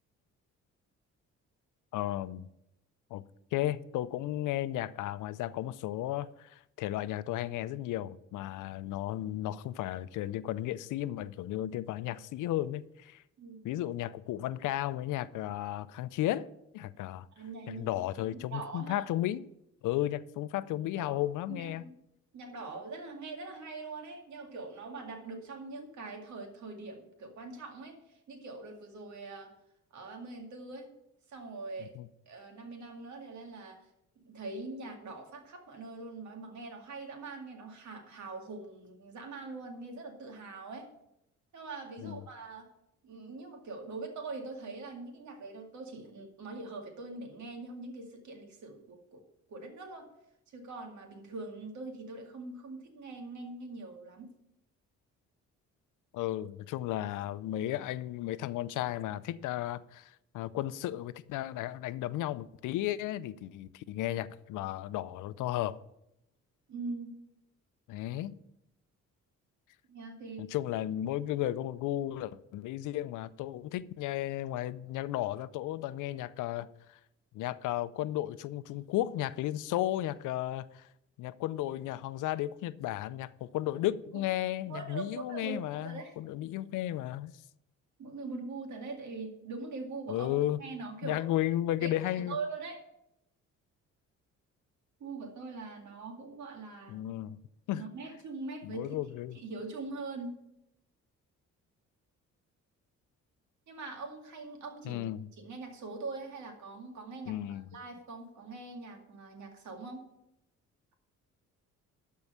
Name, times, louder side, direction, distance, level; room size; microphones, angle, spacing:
voice 1, 1.9-2.5 3.1-3.2 3.5-13.2 13.6-16.5 16.7-17.3 17.7-19.5 19.8-21.9 31.8-32.1 42.0-42.2 56.1-65.8 67.9-68.3 70.4-76.7 77.3-80.9 81.2-87.3 90.1-90.6 91.0-92.4 96.9-97.4 97.7-97.9 98.6-99.4 104.8-105.3 107.3-107.7, left 13 dB, 85° left, 0.5 m, -34 dB
voice 2, 17.4-17.9 18.3-19.1 21.0-21.2 21.5-22.0 22.3-29.5 29.9-31.0 31.3-31.9 32.3-33.8 34.2-40.9 41.5-42.7 43.0-49.2 49.5-50.1 50.5-54.3 66.7-67.2 69.9-70.5 84.7-86.1 88.0-91.3 91.8-91.9 92.2-92.8 95.0-97.0 97.7-99.0 99.3-100.4 103.7-105.1 105.4-110.1, right 3 dB, 70° right, 2.2 m, -43 dB
12.5 x 4.7 x 6.8 m
cardioid pair, 90°, 30 cm